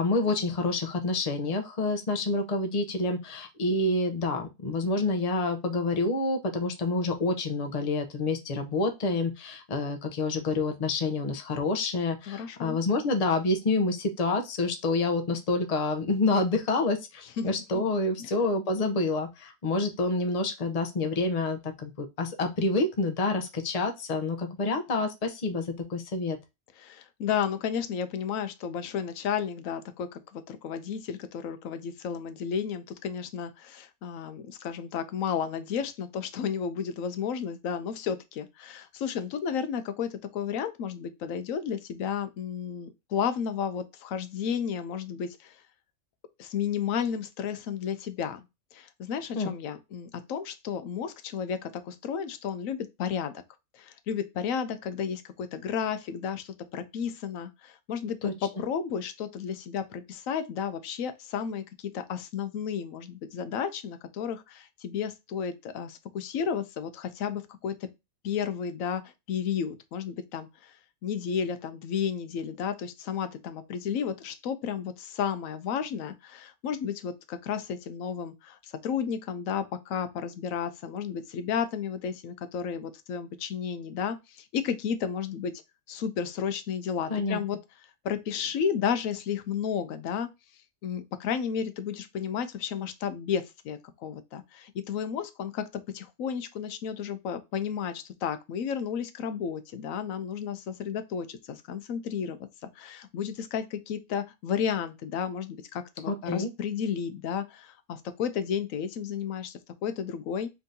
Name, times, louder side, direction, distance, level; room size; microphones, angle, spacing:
voice 1, 0.0-26.4 49.3-49.5 58.2-58.3 87.1-87.4 106.1-106.5, left 3 dB, 35° left, 0.7 m, -28 dB
voice 2, 12.3-12.8 17.4-17.5 18.2-18.3 26.8-45.6 46.4-48.4 48.7-53.4 53.7-67.7 68.2-70.8 71.0-85.5 85.9-87.6 88.0-90.3 90.8-95.6 95.9-102.4 102.8-110.5, left 7 dB, 85° left, 1.0 m, -32 dB
3.8 x 3.5 x 2.7 m
omnidirectional pair, 1.4 m